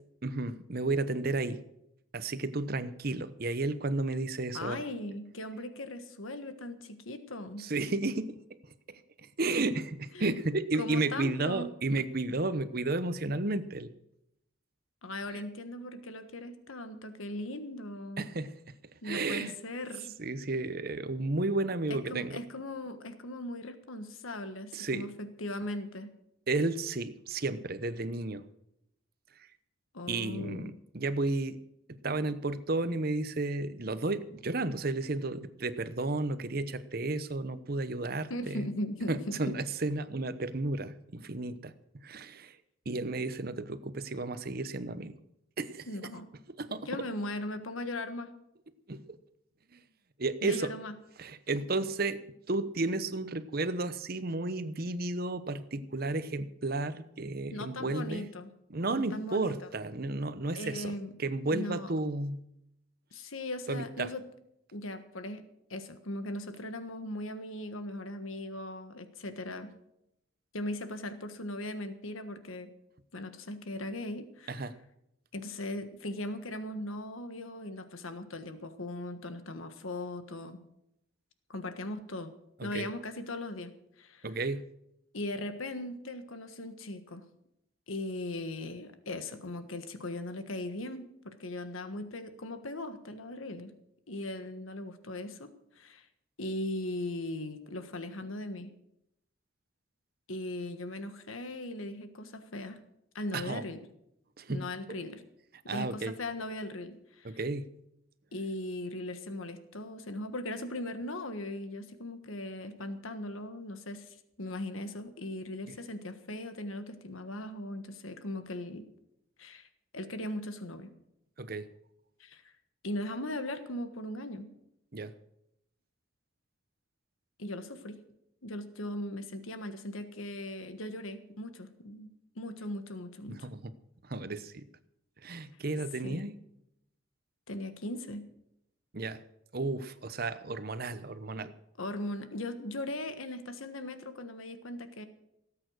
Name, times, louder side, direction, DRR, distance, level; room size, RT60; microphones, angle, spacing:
voice 1, 0.2-1.6 2.1-4.8 7.6-8.4 8.9-9.0 9.4-13.9 15.3-15.4 18.2-18.7 19.0-19.5 20.2-22.4 24.7-25.1 26.5-28.4 30.1-31.6 32.0-38.7 39.1-42.6 42.9-45.2 45.6-45.9 46.6-47.0 48.9-49.2 49.7-49.8 50.2-50.7 51.2-58.2 58.7-62.4 63.7-64.1 74.5-74.7 82.6-82.9 84.2-84.6 103.3-103.6 104.4-104.6 105.7-106.1 107.2-107.7 115.7-115.8 121.4-121.7 124.9-125.1 133.3-133.7 134.0-134.7 135.2-136.3 138.9-139.2 139.5-141.5, right 2 dB, 50° right, 13 dB, 0.9 m, -33 dB
voice 2, 4.5-7.6 10.1-10.3 10.7-11.7 15.0-18.3 19.0-20.1 21.9-26.1 29.9-30.7 38.3-39.5 45.9-46.3 46.8-48.3 50.4-50.9 57.5-58.5 58.9-59.5 60.5-61.1 61.5-61.9 63.1-64.2 64.7-65.4 65.7-69.7 70.5-72.7 73.1-74.7 75.3-80.6 81.5-82.3 82.6-83.7 84.0-84.3 85.1-87.2 87.9-93.7 94.1-96.0 96.4-98.7 100.3-102.8 103.1-103.8 104.5-105.2 105.7-107.4 108.3-118.8 119.4-119.7 119.9-120.9 122.2-122.5 122.8-124.5 127.4-128.0 128.4-133.5 136.0-136.2 137.5-138.2 141.8-145.1, left 1 dB, 85° left, 9 dB, 1.5 m, -39 dB
18.0 x 8.7 x 6.4 m, 0.80 s
head